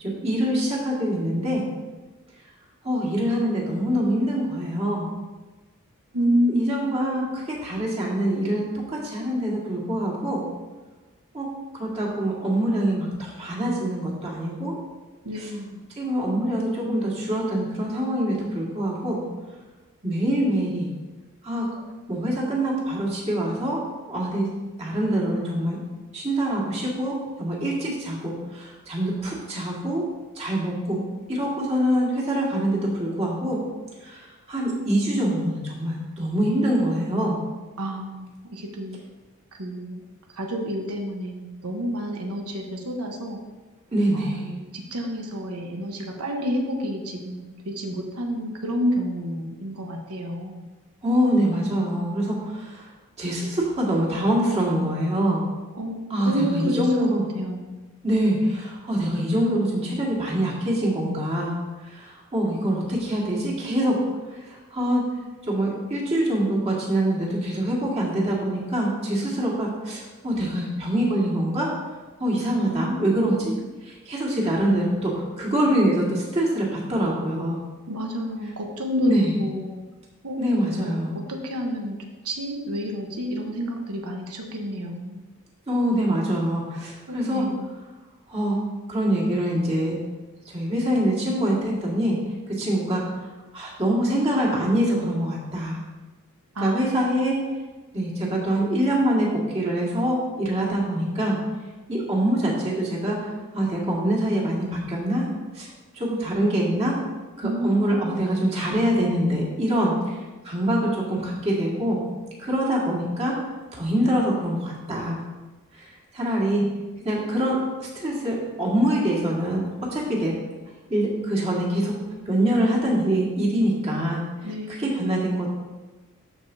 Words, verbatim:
좀 일을 시작하게 됐는데 어 일을 하는데 너무너무 힘든 거예요. 음 이전과 크게 다르지 않은 일을 똑같이 하는데도 불구하고 어 그렇다고 뭐 업무량이 막 더 많아지는 것도 아니고 음. 어떻게 보면 업무량이 쪼금 더 줄어든 그런 상황임에도 불구하고 매일매일이 아 뭐 회사 끝나고 바로 집에 와서 아 네 나름대로는 정말 쉰다라고 쉬고 정말 일찍 자고 잠도 푹 자고 잘 먹고 이러고서는 회사를 가는데도 불구하고 한 이 주 정도는 정말 너무 힘든 거예요. 아 이게 또 그 가족 일 때문에 너무 많은 에너지를 쏟아서 네네. 어 직장에서의 에너지가 빨리 회복이 지금 되지 못하는 그런 경우인 것 같아요. 어 네 맞아요. 그래서 제 스스로가 너무 당황스러운 거예요. 어 '아 내가 이 그러셨을 것 정도로' 같아요. 네. '아 내가 이 정도로 좀 체력이 많이 약해진 건가? 어 이걸 어떻게 해야 되지?' 계속 아 정말 일 주일 정도가 지났는데도 계속 회복이 안 되다 보니까 제 스스로가 '어 내가 병이 걸린 건가? 어 이상하다. 왜 그러지?' 계속 제 나름대로 또 그거로 인해서 또 스트레스를 받더라고요. 맞아요. 걱정도 네. 되고 '어 네 맞아요. 어떻게 하면 좋지? 왜 이러지?' 이런 생각들이 많이 드셨겠네요. 어 네 맞아요. 네. 그래서 어 그런 얘기를 인제 저희 회사에 있는 친구한테 했더니 그 친구가 "아 너무 생각을 많이 해서 그런 것 같다." 그러니까 아. 회사에 네 제가 또 한 일 년 만에 복귀를 해서 일을 하다 보니까 이 업무 자체도 제가 '아 내가 없는 사이에 많이 바뀌었나? 좀 다른 게 있나? 그 업무를 어 내가 좀 잘해야 되는데.' 이런 강박을 쪼끔 갖게 되고 그러다 보니까 '더 힘들어서 그런 것 같다. 차라리 그냥 그런 스트레스 업무에 대해서는 어차피 내 일 그전에 계속 몇 년을 하던 일 일이니까 네. 크게 변화된 것'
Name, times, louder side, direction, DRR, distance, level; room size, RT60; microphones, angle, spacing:
voice 1, 0.0-1.6 2.8-5.1 6.5-8.6 9.0-10.4 11.3-11.5 11.7-14.7 16.0-19.2 20.0-20.9 21.4-21.7 22.1-23.8 24.1-24.5 24.8-25.8 26.1-30.0 30.4-31.0 31.3-33.6 34.0-37.4 43.9-44.5 51.0-52.9 53.2-55.4 56.1-57.2 58.0-61.6 61.8-63.9 64.7-65.0 65.5-71.7 72.2-73.5 73.8-75.1 75.4-77.6 79.1-79.3 80.4-81.1 85.7-87.4 88.3-88.6 88.9-90.0 90.5-92.2 92.6-93.0 93.5-95.8 96.6-97.3 97.9-99.3 99.5-101.4 101.9-103.2 103.5-105.2 105.6-105.7 105.9-107.0 107.4-109.9 110.4-112.0 112.4-113.3 113.7-115.2 115.8-115.9 116.1-116.6 117.0-120.3 120.9-121.9 122.3-124.2 124.8-125.5, right 1 dB, 30° right, -5 dB, 2.0 m, -24 dB
voice 2, 6.1-7.4 15.2-15.8 37.8-39.0 39.6-40.0 40.3-43.4 44.1-50.6 55.7-57.9 72.6-73.6 77.9-79.8 80.2-80.4 80.6-85.3 87.1-87.7 96.5-97.0 107.4-108.1 124.4-124.9, equal, 85° right, 2 dB, 1.1 m, -29 dB
13.0 x 5.1 x 2.8 m, 1.2 s
head